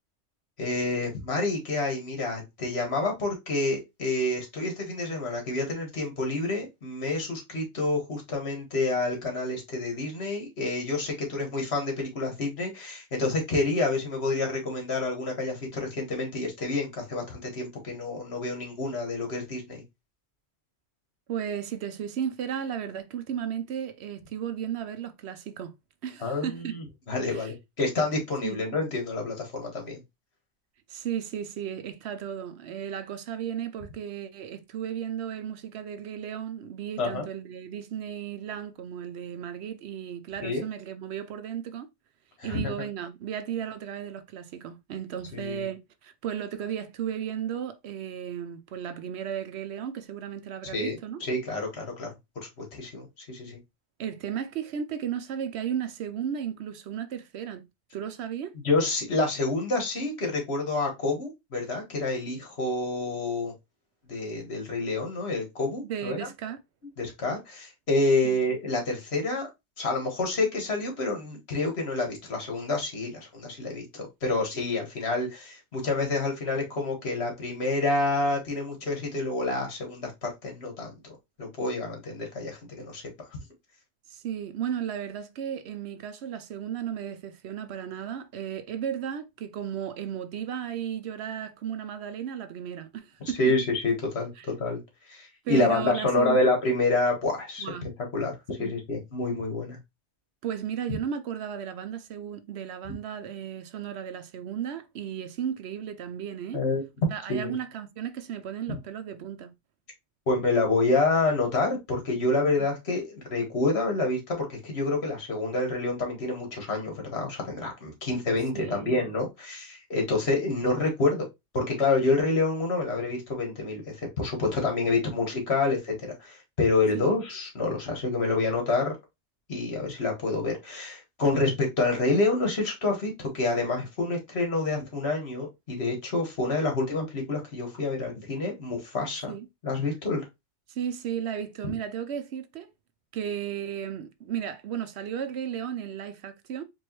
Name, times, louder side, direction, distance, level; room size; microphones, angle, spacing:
voice 1, 0.6-19.8 26.2-30.0 37.0-37.3 40.4-40.7 42.4-42.7 45.3-45.7 50.7-52.1 52.6-53.6 58.6-63.5 64.1-66.3 67.0-69.5 69.8-80.9 81.4-83.0 93.4-94.3 94.6-94.8 95.1-97.7 98.1-99.8 106.5-106.8 107.3-107.5 108.7-108.8 110.3-121.2 121.5-128.9 129.5-139.3 139.6-140.2, left 3 dB, 65° left, 1.7 m, -28 dB
voice 2, 21.3-25.7 26.0-26.8 27.2-27.5 28.4-28.6 30.9-41.9 42.4-51.2 54.0-57.7 57.9-58.5 65.8-66.6 68.2-68.4 84.1-93.4 94.4-94.5 95.4-96.4 97.6-97.9 98.6-98.8 100.4-106.6 107.1-109.5 112.6-112.7 118.5-119.1 126.9-127.2 139.3-139.5 140.7-142.7 143.1-146.6, right 9 dB, 70° right, 0.8 m, -34 dB
4.7 x 2.6 x 2.9 m
omnidirectional pair, 1.2 m